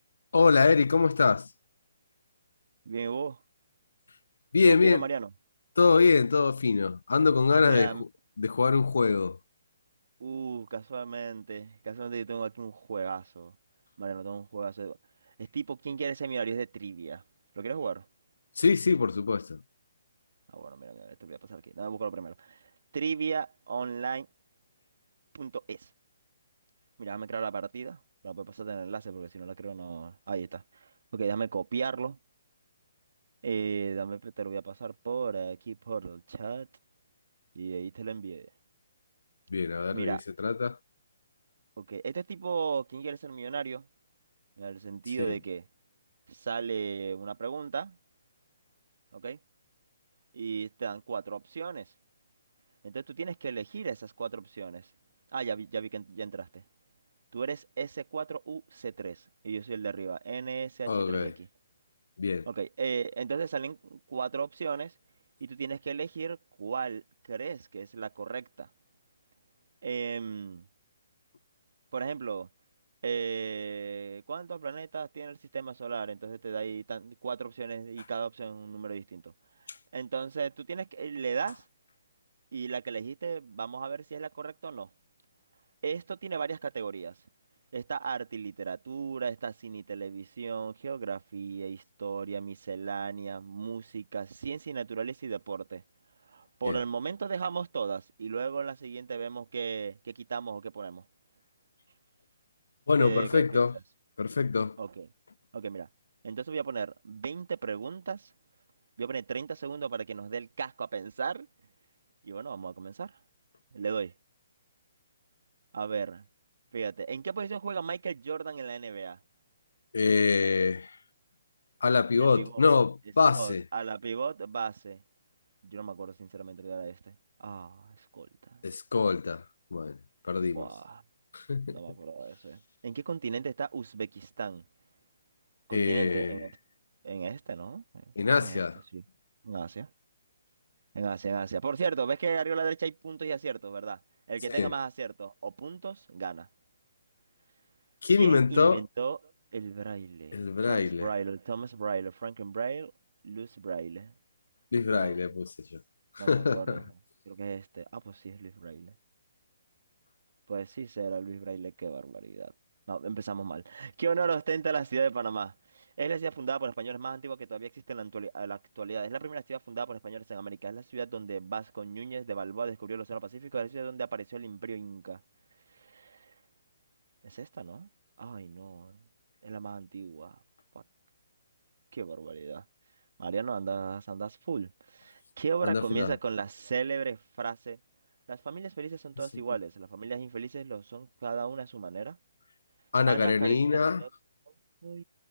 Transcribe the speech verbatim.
Hola Eri, ¿cómo estás? Bien, ¿y vos? Bien, ¿Todo fino, bien, Mariano? todo bien, todo fino. Ando con ganas de, Mira, ju- de jugar un juego. uh, casualmente, casualmente yo tengo aquí un juegazo. Mariano, tengo un juegazo. Es tipo ¿Quién quiere ser millonario? Es de trivia. ¿Lo quieres jugar? Sí, sí, por supuesto. Ah, bueno, mira, mira, esto voy a pasar aquí. Dame buscarlo primero. Triviaonline.es. Mira, déjame crear la partida. La puedo pasar en el enlace porque si no la creo no. Ahí está. Ok, déjame copiarlo. Eh, dame, te lo voy a pasar por aquí, por el chat. Y ahí te lo envié. Bien, a ver de qué Mira, se trata. ok. Este es tipo ¿Quién quiere ser millonario? En el sentido de Sí, que sale una pregunta, ¿ok? Y te dan cuatro opciones. Entonces tú tienes que elegir esas cuatro opciones. Ah, ya vi, ya vi que en- ya entraste. Tú eres S cuatro U C tres y yo soy el de arriba, N S H tres ok, X. bien. Ok, eh, entonces salen cuatro opciones y tú tienes que elegir cuál crees que es la correcta. Em, por ejemplo, eh, ¿cuántos planetas tiene el sistema solar? Entonces te da ahí tan- cuatro opciones y cada opción es un número distinto. Entonces tú tienes que, le das y la que elegiste, vamos a ver si es la correcta o no. Esto tiene varias categorías. Está arte y literatura, está cine y televisión, geografía, historia, miscelánea, música, ciencia y naturaleza y deporte. Por el Bien. momento dejamos todas y luego en la siguiente vemos qué, qué quitamos o qué ponemos. Bueno, ¿Qué, qué perfecto, piensas? perfecto. Ok, ok, mira. Entonces voy a poner veinte preguntas. Voy a poner treinta segundos para que nos dé el casco a pensar. Y bueno, vamos a comenzar. Le doy. A ver, fíjate. ¿En qué posición juega Michael Jordan en la N B A? Eh, a la De pivot, pivot. no, Spot. pase, A la pivot, base. Yo no me acuerdo sinceramente qué era este. Ah, escolta. escolta. Bueno, perdimos. Buah, no me acuerdo de ese. ¿En qué continente está Uzbekistán? Continente. En Eh, este, en este, ¿no? Eh, en Creo que en este, Asia, sí. En Asia. En Asia, en Asia. Por cierto, ves que arriba a la derecha hay puntos y aciertos, ¿verdad? El que tenga sí. más aciertos o puntos, gana. ¿Quién ¿Quién inventó inventó el braille? el Charles braille? Braille, Thomas Braille, Franklin Braille, Louis Braille. Luis Braille No, puse yo. no me acuerdo. Creo que es este. Ah, pues sí, es Louis Braille. Pues sí, será Louis Braille, qué barbaridad. No, empezamos mal. ¿Qué honor ostenta la ciudad de Panamá? Es la ciudad fundada por españoles más antigua que todavía existe en la, actuali- a la actualidad. Es la primera ciudad fundada por españoles en América. Es la ciudad donde Vasco Núñez de Balboa descubrió el Océano Pacífico. Es la ciudad donde apareció el Imperio Inca. Es esta, ¿no? Ay, no. Es la más antigua. Fuck, qué barbaridad. Mariano, andas, andas full. ¿Qué obra Anda comienza fulano. con la célebre frase? Las familias felices son todas iguales. Las familias infelices lo son cada una a su manera. Ana Ana Karenina Karenina. Nevsky.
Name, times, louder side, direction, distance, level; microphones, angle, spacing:
voice 1, 0.3-1.5 4.5-5.0 5.8-8.0 8.4-9.4 18.6-19.6 39.5-40.8 45.2-45.3 60.9-61.3 62.2-62.5 96.6-96.8 102.9-103.7 104.2-104.8 119.9-120.9 121.8-123.6 128.6-129.4 129.7-130.0 130.3-130.7 131.3-131.8 135.7-136.4 138.2-138.8 144.5-144.7 148.0-148.8 150.3-151.1 154.7-155.8 156.1-156.8 185.6-186.1 192.9-194.0, left 4 dB, 65° left, 0.5 m, -24 dB
voice 2, 2.9-3.4 4.6-5.3 7.7-8.0 10.2-13.5 14.0-15.0 15.4-17.2 17.6-18.1 20.5-22.6 22.9-24.3 25.3-25.9 27.0-32.2 33.4-36.7 37.5-38.5 39.9-40.2 41.8-43.9 44.6-45.6 46.3-48.0 49.1-49.4 50.3-51.9 52.8-54.9 55.3-56.6 57.3-61.5 62.5-64.9 65.4-67.0 67.3-68.7 69.8-70.6 71.9-72.5 73.0-79.3 79.9-81.6 82.5-84.9 85.8-87.2 87.7-95.8 96.3-101.0 103.0-103.4 104.8-105.1 105.5-105.9 106.2-108.3 109.0-111.5 112.2-113.1 113.7-114.1 115.7-116.3 116.7-119.2 122.2-122.7 123.4-125.0 125.6-128.6 130.4-131.0 131.7-134.6 135.7-136.5 137.0-138.6 138.9-139.0 139.4-139.9 140.9-144.0 144.3-146.5 148.2-149.2 149.5-152.9 153.2-154.1 154.8-155.2 156.2-156.8 157.3-158.9 160.5-162.5 162.9-175.2 175.8-176.2 177.2-177.9 178.2-179.0 179.4-180.4 181.9-182.6 183.2-187.8 188.3-192.2 193.1-193.7 194.0-194.1 194.8-195.0, right 6 dB, 60° right, 2.5 m, -35 dB
figure-of-eight pair, 135°, 0 cm